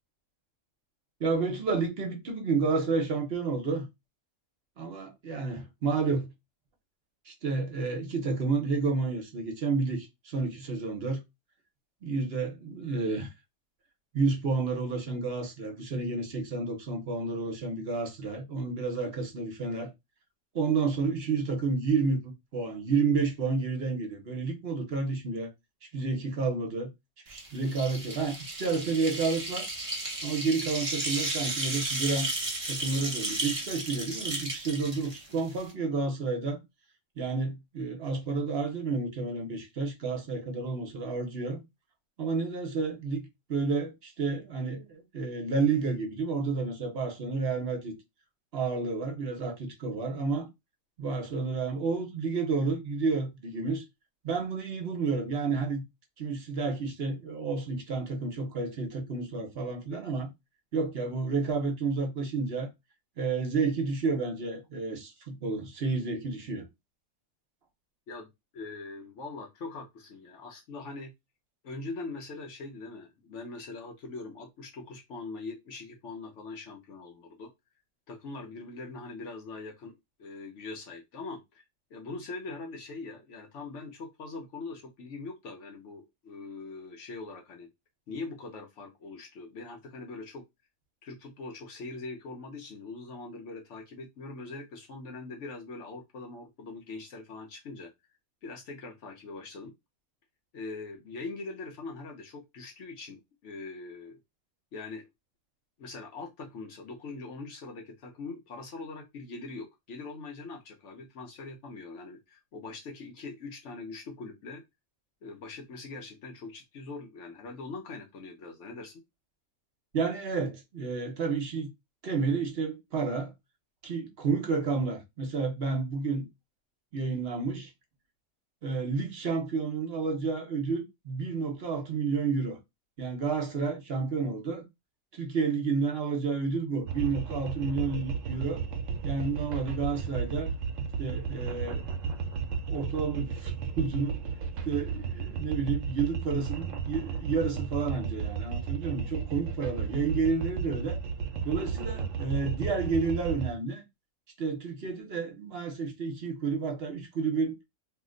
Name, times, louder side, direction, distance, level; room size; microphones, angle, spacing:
voice 1, 1.2-3.9 4.8-6.3 7.3-11.2 12.0-13.3 14.1-19.9 20.5-25.5 25.9-26.9 27.3-29.7 30.2-32.3 32.7-36.6 37.2-41.6 42.2-47.9 48.5-50.5 51.0-53.8 54.2-55.8 56.2-60.3 60.7-62.7 63.2-66.7 119.9-121.7 122.0-123.3 123.8-126.3 126.9-127.7 128.6-132.6 133.0-134.7 135.1-138.6 139.0-140.5 141.0-141.9 142.7-144.2 144.6-151.0 151.4-153.8 154.4-157.5, right 4 dB, 55° right, 1.0 m, -30 dB
sound 1, 27.3-35.7, right 2 dB, 35° right, 0.7 m, -34 dB
voice 2, 68.1-71.1 71.6-77.5 78.1-81.6 81.9-87.7 88.1-90.4 91.0-97.9 98.4-99.7 100.5-104.2 104.7-105.1 105.8-114.6 115.2-119.0, left 3 dB, 70° left, 1.0 m, -42 dB
sound 2, 136.9-153.5, right 6 dB, 85° right, 1.0 m, -33 dB
2.8 x 2.1 x 3.7 m
omnidirectional pair, 1.3 m